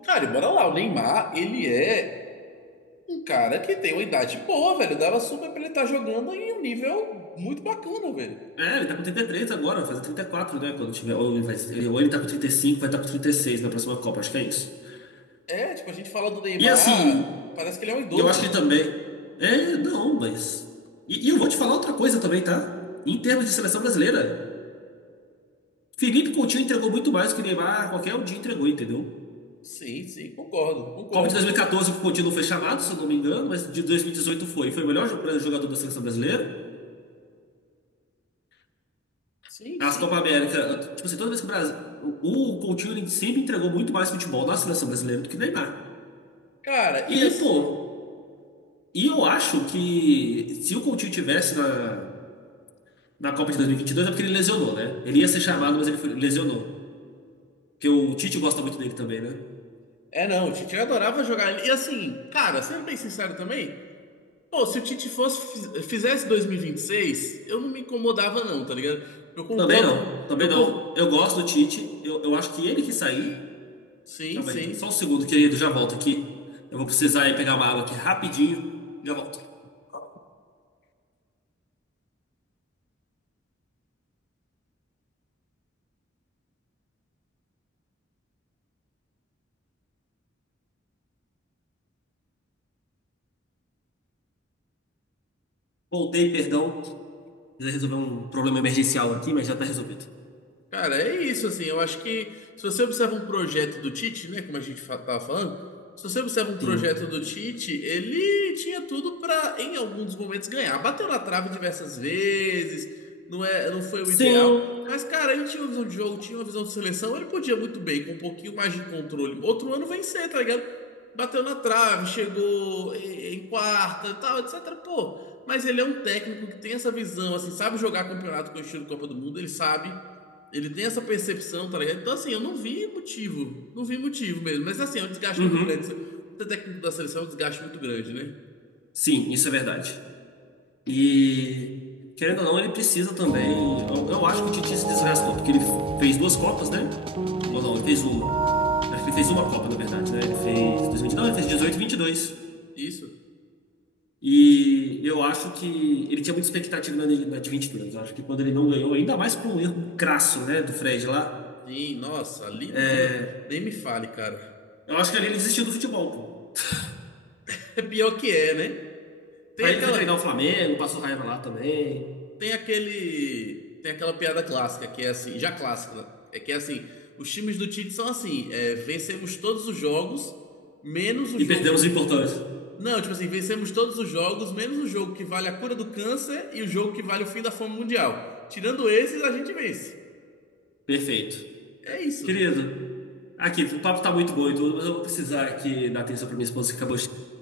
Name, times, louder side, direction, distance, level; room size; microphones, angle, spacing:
voice 1, 0.0-2.2 3.1-8.4 15.5-17.2 17.6-18.5 29.6-31.4 39.5-40.2 46.6-47.7 60.1-63.8 64.5-70.1 70.4-70.8 71.2-71.3 74.1-74.8 100.7-105.6 106.0-112.9 113.3-114.5 114.9-120.7 121.1-130.0 130.5-135.8 136.4-138.3 147.4-147.7 152.8-153.1 161.7-163.1 163.5-164.5 167.5-168.8 169.6-170.1 172.4-180.3 180.8-181.7 182.8-189.9 191.9-192.4, left 3 dB, 40° left, 1.1 m, -27 dB
voice 2, 8.6-15.0 16.6-17.2 18.1-19.0 19.4-20.6 21.1-22.8 23.0-24.4 26.0-29.1 31.1-36.5 39.8-45.8 47.1-47.8 48.9-52.2 53.2-56.7 57.8-59.5 69.6-70.0 70.3-73.4 74.4-76.3 76.7-78.7 79.0-79.4 79.9-80.1 95.9-96.8 97.6-100.0 106.6-106.9 114.2-114.7 135.4-135.8 139.0-140.0 140.9-141.8 142.2-147.0 147.5-148.3 148.9-152.3 154.2-161.4 162.7-163.3 164.9-166.3 166.6-166.9 169.6-172.2 181.4-182.5 190.9-191.4 192.3-192.8 193.4-197.1, left 2 dB, 55° left, 1.3 m, -24 dB
sound 1, 143.3-151.8, right 3 dB, 30° right, 0.4 m, -27 dB
29.0 x 26.5 x 3.5 m
head